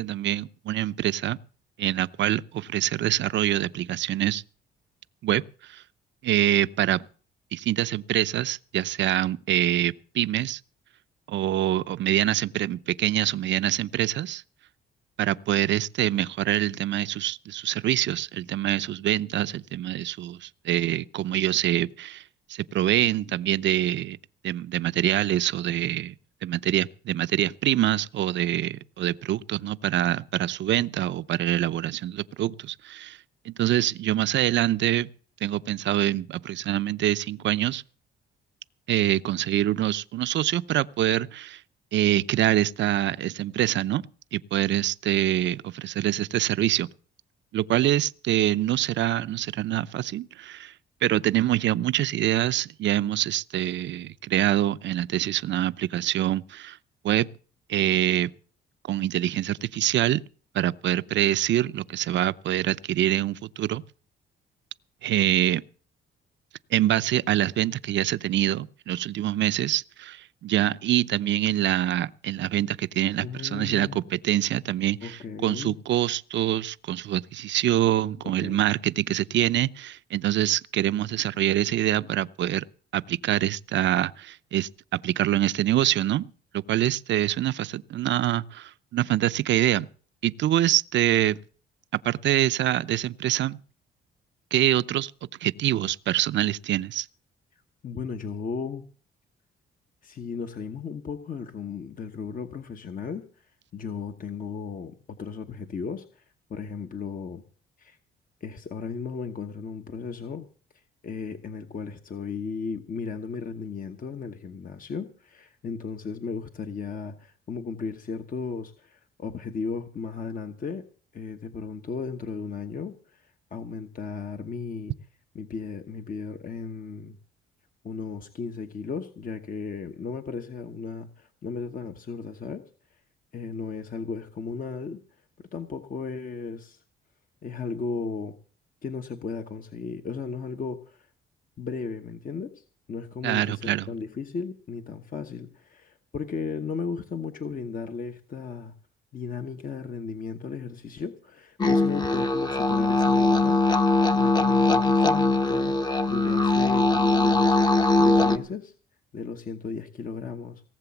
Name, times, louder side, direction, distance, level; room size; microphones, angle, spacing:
voice 1, 0.0-1.4 1.8-4.4 5.2-5.4 5.7-5.8 6.2-7.0 7.5-10.6 11.3-14.4 15.2-22.2 22.5-24.2 24.4-26.1 26.4-33.2 33.4-35.1 35.4-37.8 38.9-41.6 41.9-44.0 44.3-46.9 47.5-50.7 51.0-56.8 57.0-57.3 57.7-58.3 58.9-60.2 60.5-63.8 65.0-65.6 66.7-82.6 82.9-89.9 90.2-91.4 92.0-93.6 94.5-95.1 95.4-97.1 143.2-143.9, right 13 dB, 65° right, 0.6 m, -25 dB
voice 2, 73.2-74.0 75.0-75.8 78.2-78.6 97.8-98.8 100.0-106.2 106.5-107.4 107.8-108.0 108.4-110.5 110.7-120.8 121.1-124.9 125.3-127.2 127.8-132.6 132.9-133.0 133.3-135.0 135.4-136.8 137.4-138.4 138.8-141.1 141.6-148.7 149.1-158.7 159.1-160.6, left 5 dB, 45° left, 1.1 m, -35 dB
sound 1, 151.6-158.4, left 3 dB, 20° left, 0.9 m, -21 dB
18.5 x 7.5 x 7.1 m
cardioid pair, 90°, 20 cm